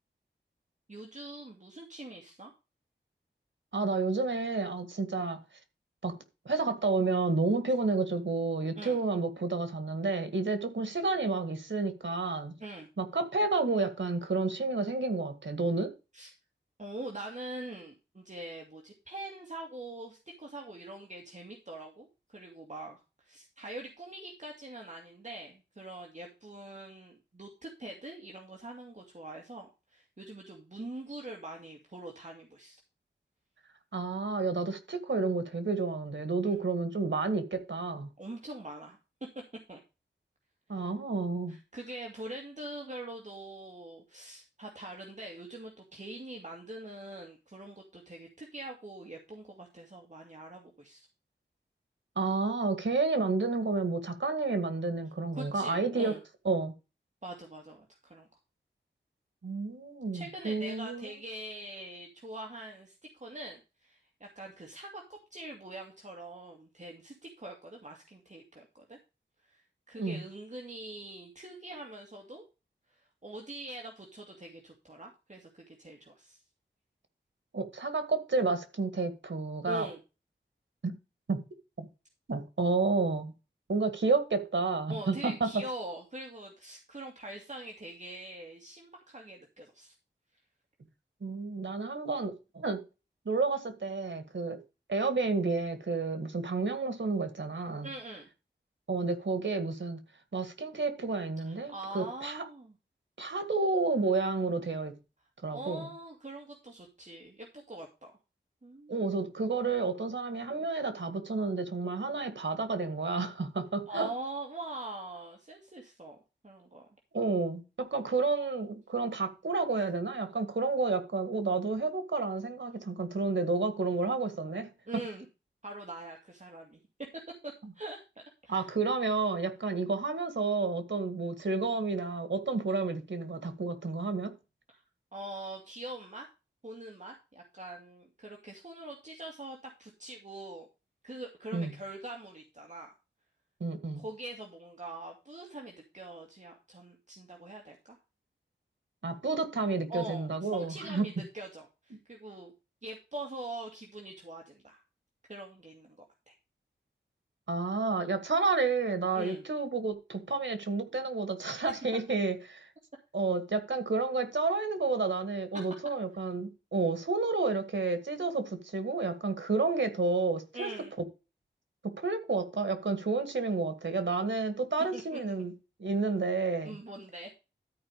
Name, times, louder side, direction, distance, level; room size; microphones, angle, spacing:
voice 1, 0.9-2.5 8.8-9.0 12.6-12.9 16.1-16.3 16.8-32.8 36.4-36.6 38.2-39.0 39.7-39.8 40.7-40.9 41.5-51.1 55.3-56.2 57.2-58.3 60.1-69.0 69.5-72.4 72.9-76.4 79.7-80.0 84.9-89.9 97.8-98.3 101.4-102.7 105.5-108.1 108.6-109.0 113.9-116.2 116.4-116.8 124.9-125.3 125.6-126.8 127.4-128.0 128.4-128.7 134.7-134.8 135.1-136.3 136.6-140.7 141.0-142.9 144.0-148.0 149.9-152.5 152.8-154.8 155.3-156.0 156.3-156.4 159.1-159.5 170.5-170.9 174.9-175.2 176.6-177.3, right 1 dB, 40° right, 2.3 m, -44 dB
voice 2, 3.7-5.4 6.0-6.2 6.5-12.5 13.0-15.9 33.9-38.1 40.7-41.6 52.2-56.1 56.5-56.7 59.4-61.1 70.0-70.2 77.5-79.9 80.8-80.9 81.3-81.4 81.8-81.9 82.3-83.3 83.7-85.6 91.2-92.8 93.3-94.6 94.9-97.9 98.9-100.0 100.3-102.5 103.2-105.0 105.4-105.9 108.9-114.1 117.1-125.0 128.5-134.3 141.5-141.8 143.6-144.0 149.0-151.1 157.5-162.6 163.1-170.7 171.8-175.5 175.8-176.8, right 3 dB, 85° right, 1.9 m, -30 dB
13.0 x 5.0 x 5.1 m
wide cardioid pair, 55°, 19 cm